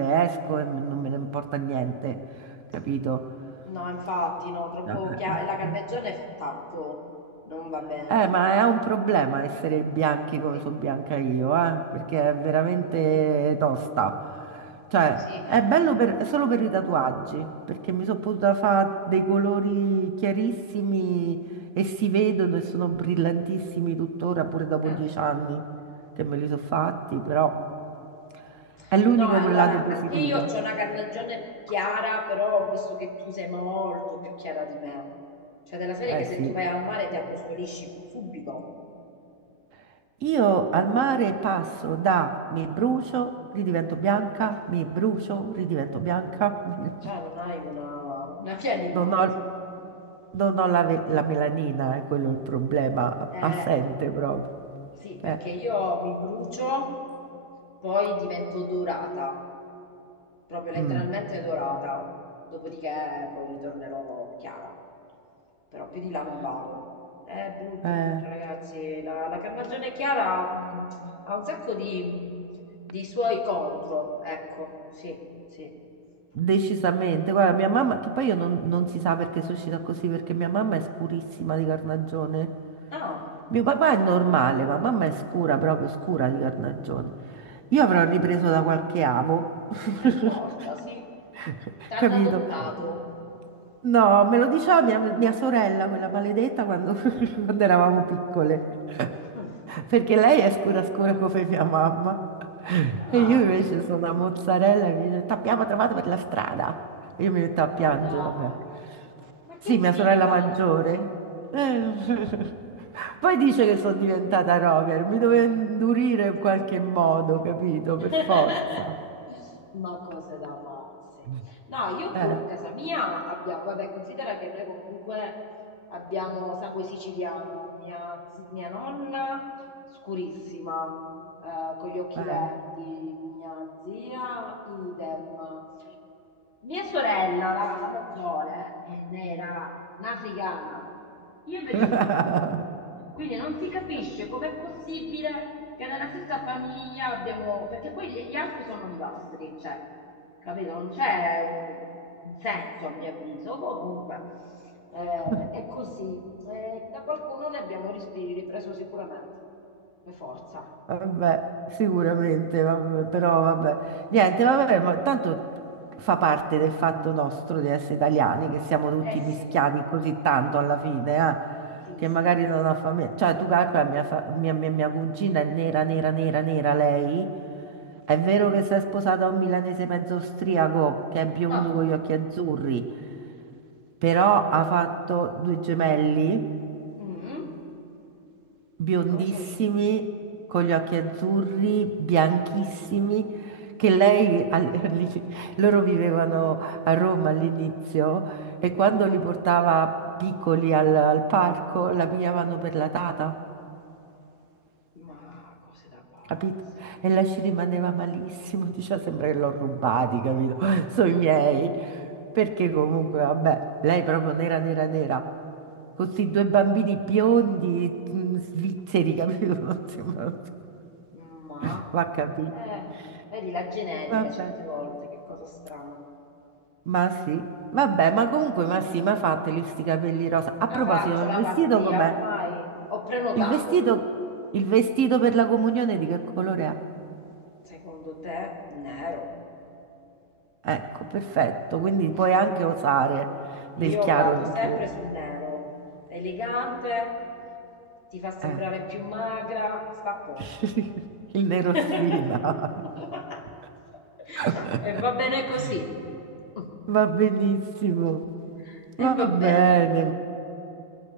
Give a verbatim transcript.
esco e non me ne importa niente, capito? No, infatti, no, troppo eh. chiaro. La carnagione fa tappo, non va bene. Eh, ma è un problema essere bianchi come sono bianca io, eh? Perché è veramente tosta. Cioè, sì. È bello per, solo per i tatuaggi, perché mi sono potuta fare dei colori chiarissimi e si vedono e sono brillantissimi tuttora, pure dopo dieci anni che me li sono fatti, però è l'unico no, lato positivo. Io ho una carnagione chiara, però visto che tu sei molto più chiara di me, cioè della serie eh, che se sì. tu vai al mare ti appostolisci subito. Io al mare passo da mi brucio, ridivento bianca, mi brucio, ridivento bianca. Cioè non hai una, una fiera non ho, non ho la, la melanina, è quello il problema, eh, assente proprio. Sì, perché eh. io mi brucio, poi divento dorata, proprio letteralmente mm. dorata, dopodiché poi ritornerò chiara, però più di là non vado. È brutto, eh. ragazzi, la, la carnagione chiara ha un sacco di, di suoi contro, ecco, sì, sì. Decisamente, guarda, mia mamma, che poi io non, non si sa perché sono uscita così, perché mia mamma è scurissima di carnagione. Ah. Mio papà è normale, ma mamma è scura, proprio scura di carnagione. Io avrò ripreso da qualche avo. Forza, sì. Capito? No, me lo diceva mia, mia sorella, quella maledetta, quando, quando eravamo piccole, perché lei è scura scura come mia mamma e io invece sono una mozzarella e mi dice t'abbiamo trovato per la strada e io mi metto a piangere. No. Sì, mia sorella maggiore. Poi dice che sono diventata rocker, mi dovevo indurire in qualche modo, capito, per forza. Ma cose da no, io eh. a casa mia abbiamo, vabbè, considera che noi comunque abbiamo sangue siciliano, mia, mia nonna scurissima, eh, con gli occhi eh. verdi, mia zia idem, mia sorella, la, la maggiore, è nera, un'africana, io invece quindi non si capisce com'è possibile che nella stessa famiglia abbiamo, perché poi gli altri sono i vostri, cioè capito? Non c'è un senso a mio avviso, comunque eh, è così, eh, da qualcuno ne abbiamo ripreso sicuramente, per forza. Vabbè, sicuramente, vabbè, però vabbè, niente, vabbè, ma tanto fa parte del fatto nostro di essere italiani, che siamo tutti eh, mischiati così tanto alla fine, eh? Che magari non ha famiglia, cioè tu calcola, mia, mia, mia, mia cugina è nera, nera, nera, nera, lei. È vero che si è sposata a un milanese mezzo austriaco che è biondo con gli occhi azzurri, però ha fatto due gemelli biondissimi con gli occhi azzurri, bianchissimi, che lei, loro vivevano a Roma all'inizio e quando li portava piccoli al, al parco la pigliavano per la tata. Capito? E lei ci rimaneva malissimo, diceva sembra che l'ho rubati, capito? Sono i miei, perché comunque vabbè, lei proprio nera nera nera, con questi due bambini biondi svizzeri, capito? Non sembra... Ma... va a capire. Eh, vedi la genetica certe volte, che cosa strana. Ma sì, vabbè, ma comunque ma sì, ma fateli sti capelli rosa. A proposito, il vestito com'è? Ho prenotato. Il vestito... Il vestito per la comunione di che colore ha? Secondo te nero. Ecco, perfetto, quindi puoi anche osare del Io chiaro. Io sempre sul nero, elegante, ti fa sembrare eh. più magra, sta a posto. Il nero sfida. E va bene così. Va benissimo. Va, va bene. bene.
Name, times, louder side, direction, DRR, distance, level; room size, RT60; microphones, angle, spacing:
voice 1, 0.0-2.2 2.7-3.3 4.9-5.4 5.6-5.8 8.1-14.7 14.9-21.4 21.8-25.6 26.2-27.6 28.9-30.5 36.1-36.6 40.2-47.1 48.9-49.4 50.3-54.5 55.2-55.4 60.7-61.0 67.8-68.4 76.3-82.6 83.5-87.1 87.5-90.4 91.3-91.6 91.8-92.4 93.8-99.1 99.7-102.2 102.6-106.8 107.2-108.5 109.6-111.1 111.5-112.5 112.9-118.5 118.9-119.0 121.3-121.4 122.1-122.4 132.2-132.5 141.7-142.7 143.9-144.0 155.3-155.4 160.9-161.5 161.8-165.4 166.0-171.5 172.0-177.3 178.1-182.9 184.0-186.5 188.8-190.0 190.5-203.4 206.3-212.0 212.3-215.3 216.0-220.4 221.6-222.5 224.1-224.6 226.9-232.2 233.4-234.0 234.5-236.8 240.6-243.3 243.8-244.8 248.4-248.6 250.4-251.1 251.3-252.9 254.4-255.0 255.6-255.7 256.9-258.3 259.0-260.1, right 7 dB, 65° right, 9 dB, 1.0 m, -24 dB
voice 2, 3.6-7.0 7.5-8.3 10.5-10.6 15.3-15.4 24.8-25.1 28.8-35.1 35.7-38.6 47.0-49.2 53.3-53.7 55.0-57.0 57.8-59.4 60.5-62.1 62.5-64.7 65.7-66.8 67.3-71.0 71.3-72.4 72.9-74.7 75.0-75.2 75.6-75.7 82.9-83.3 90.0-91.1 91.9-93.0 99.3-99.6 103.0-103.4 107.8-108.7 109.5-110.5 118.0-118.9 119.3-119.4 119.7-120.9 121.7-125.3 125.9-129.5 130.0-131.0 131.4-135.6 136.6-140.8 141.5-142.5 143.2-149.8 150.4-151.7 152.2-154.2 154.9-159.3 160.1-160.7 161.9-162.1 169.0-169.6 171.9-172.3 181.5-181.7 187.0-187.5 189.1-189.7 205.0-205.5 205.8-206.3 221.1-221.9 222.5-223.0 223.3-226.0 230.7-233.8 237.7-239.3 242.1-242.3 243.8-245.6 246.1-247.1 248.1-250.7 251.7-252.3 253.0-253.5 254.2-255.9 256.6-256.7 258.6-259.7, left 3 dB, 45° left, 3 dB, 1.4 m, -31 dB
21.0 x 8.1 x 8.2 m, 3.0 s
omnidirectional pair, 1.5 m